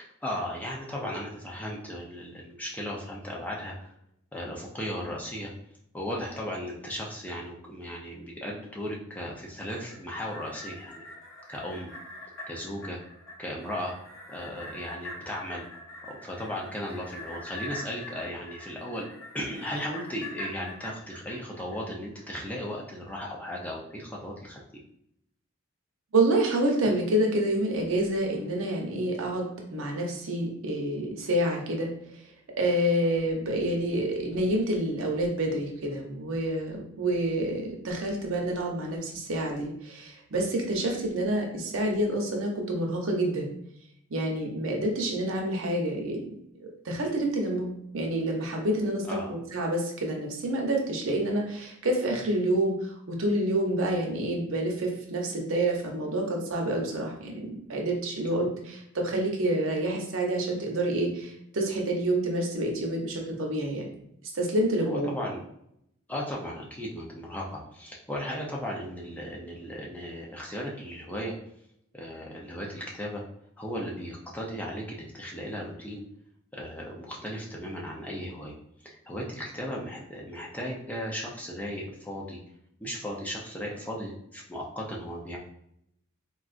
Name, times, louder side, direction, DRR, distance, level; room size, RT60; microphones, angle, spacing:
voice 1, 0.0-3.9 4.3-5.5 5.9-11.0 11.5-11.9 12.5-13.0 13.4-13.9 14.3-15.6 16.1-19.1 19.3-24.6 49.1-49.4 64.9-65.4 66.1-71.3 71.9-73.2 73.6-76.0 76.5-78.5 78.8-82.4 82.8-85.4, equal, 10° left, -3 dB, 0.4 m, -36 dB
sound 1, 9.7-22.2 22.6-22.7, left 1 dB, 75° left, 0.9 m, -44 dB
voice 2, 26.1-31.9 32.6-43.5 44.1-46.2 46.6-63.9 64.3-65.1, right 1 dB, 75° right, 1 dB, 0.7 m, -28 dB
3.9 x 2.3 x 2.4 m, 0.75 s
head